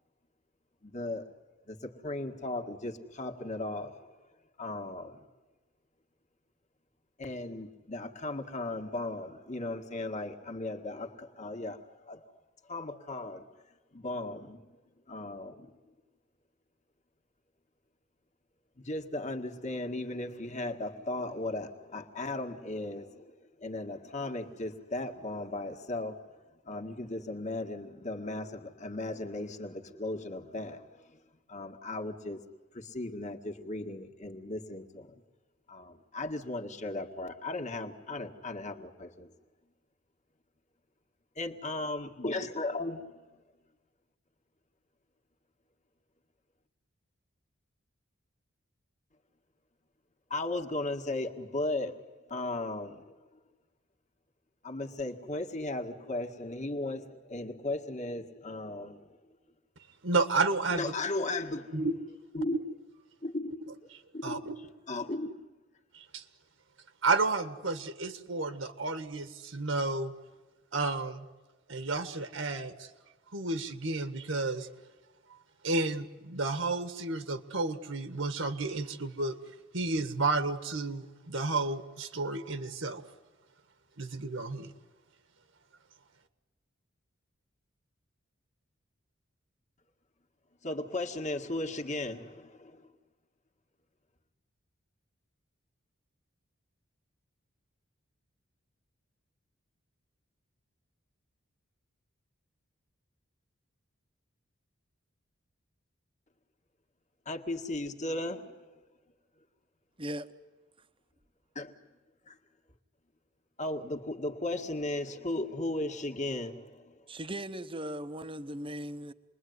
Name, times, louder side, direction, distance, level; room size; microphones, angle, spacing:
voice 1, 0.8-1.3 1.7-4.2 4.6-5.3 7.2-12.2 12.7-13.5 13.9-14.7 15.1-15.7 18.8-23.3 23.6-26.2 26.7-31.2 31.5-32.4 32.7-35.2 35.7-39.3 41.4-43.2 50.3-52.0 52.3-53.1 54.6-59.2 60.7-61.8 62.3-62.6 63.2-63.6 64.1-64.5 64.9-65.5 90.6-92.9 107.3-108.6 111.6-111.7 112.3-112.4 113.6-117.0, left 2 dB, 35° left, 1.9 m, -36 dB
voice 2, 60.0-60.9 61.7-62.0 64.2-64.7 65.9-66.2 67.0-70.1 70.7-71.3 71.7-72.9 73.3-74.7 75.6-79.4 79.7-83.0 84.0-84.7, right 3 dB, 75° right, 1.7 m, -31 dB
voice 3, 117.1-119.1, right 1 dB, 25° right, 1.0 m, -38 dB
28.0 x 22.0 x 9.6 m
head